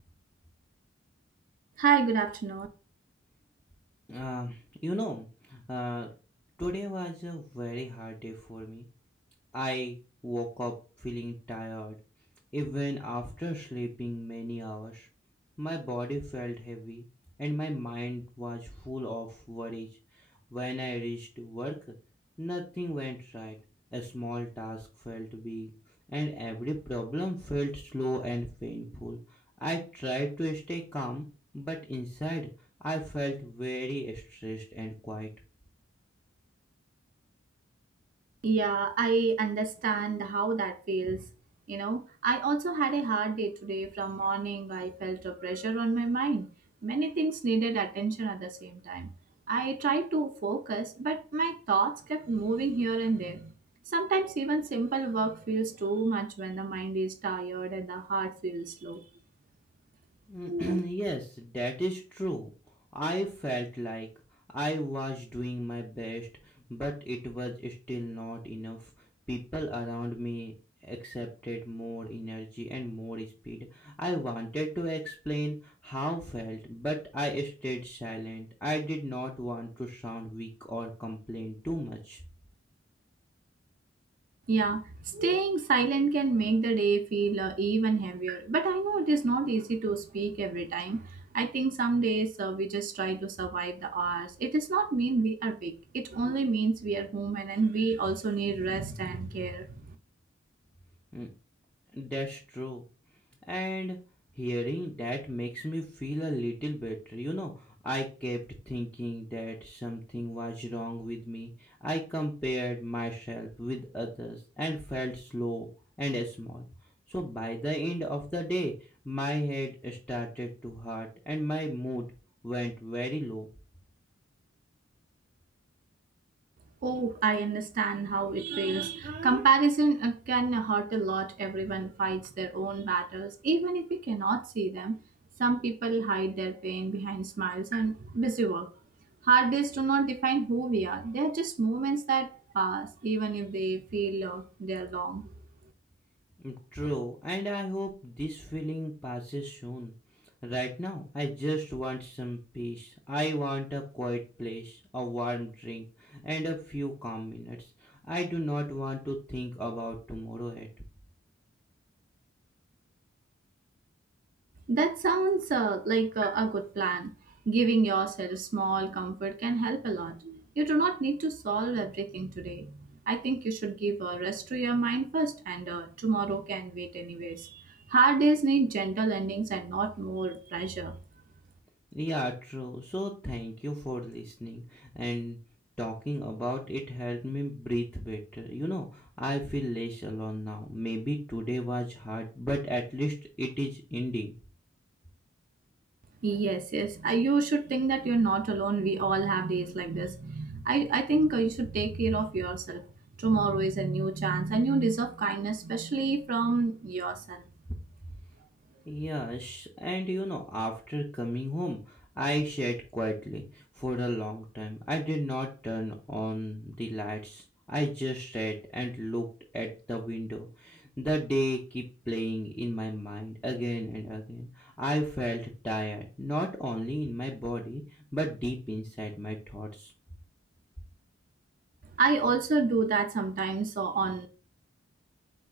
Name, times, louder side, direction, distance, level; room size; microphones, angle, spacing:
voice 1, 1.8-2.7 38.4-41.2 41.7-46.5 46.8-49.1 49.5-53.5 53.9-59.0 60.4-60.8 84.5-99.7 126.8-135.0 135.4-138.7 139.2-145.2 164.7-167.1 167.5-172.7 173.1-180.9 196.2-202.8 203.2-207.4 232.0-234.3, right 4 dB, 45° right, 0.4 m, -29 dB
voice 2, 4.1-6.1 6.6-8.8 9.5-10.0 10.2-10.7 11.0-12.0 12.5-15.1 15.6-17.0 17.4-19.9 20.5-21.8 22.4-23.6 23.9-25.7 26.1-29.2 29.6-31.2 31.5-32.5 32.8-35.3 60.3-62.5 62.9-64.1 64.5-68.8 69.3-70.5 70.8-82.2 101.1-101.3 101.9-102.8 103.5-104.0 104.4-115.7 116.0-116.7 117.1-118.7 119.1-122.1 122.4-123.5 146.4-149.9 150.4-160.7 181.9-185.4 185.8-194.3 208.9-219.3 219.5-227.8 228.1-229.9, equal, 10° left, 0.5 m, -34 dB
4.7 x 3.8 x 2.3 m
head